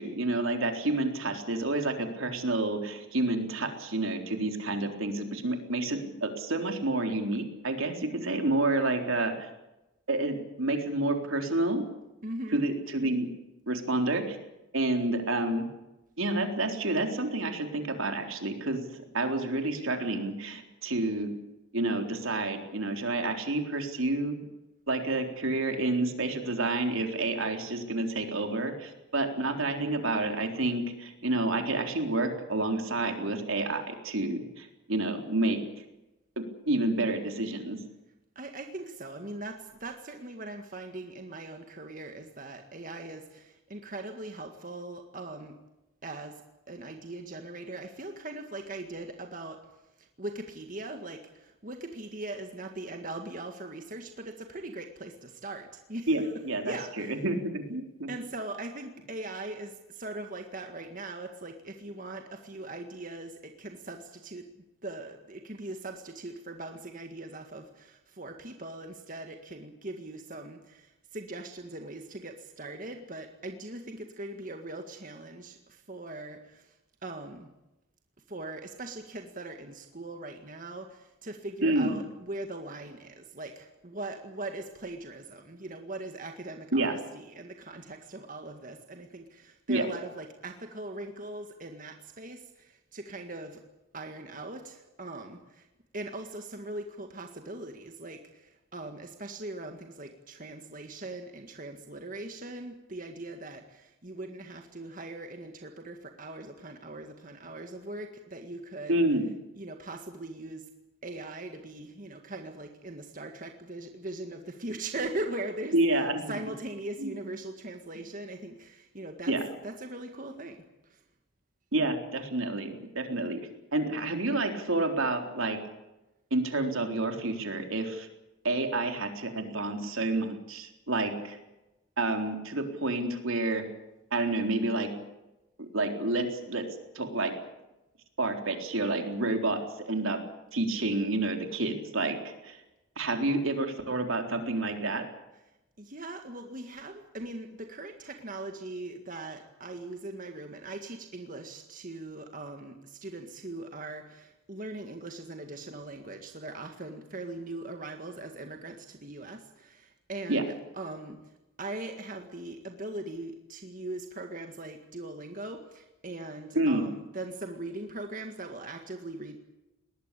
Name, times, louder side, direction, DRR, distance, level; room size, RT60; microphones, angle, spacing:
voice 1, 0.0-9.5 10.1-11.8 12.5-13.3 13.7-14.4 14.7-15.7 16.2-18.8 19.1-21.3 21.7-24.5 24.9-35.6 36.4-37.8 56.1-58.1 81.6-82.0 86.7-86.9 89.7-89.9 108.9-109.3 115.7-116.3 117.0-117.1 119.3-119.4 121.7-123.4 123.7-125.6 126.3-128.1 128.4-131.4 132.0-133.7 134.1-134.9 135.6-136.7 136.9-137.3 138.2-140.2 140.5-142.6 143.0-145.0 160.3-160.4 166.6-166.9, right 2 dB, 75° right, 5 dB, 3.9 m, -29 dB
voice 2, 12.2-12.6 38.4-45.6 46.0-46.4 46.7-49.6 50.0-56.3 56.6-57.2 58.1-64.5 64.8-76.8 77.0-77.5 78.3-93.6 93.9-95.7 95.9-109.0 109.6-110.7 111.0-115.8 116.3-119.3 119.6-120.6 120.8-121.0 145.8-161.2 161.6-169.4, right 2 dB, 40° right, 4 dB, 1.9 m, -40 dB
22.0 x 19.5 x 8.4 m, 0.97 s
head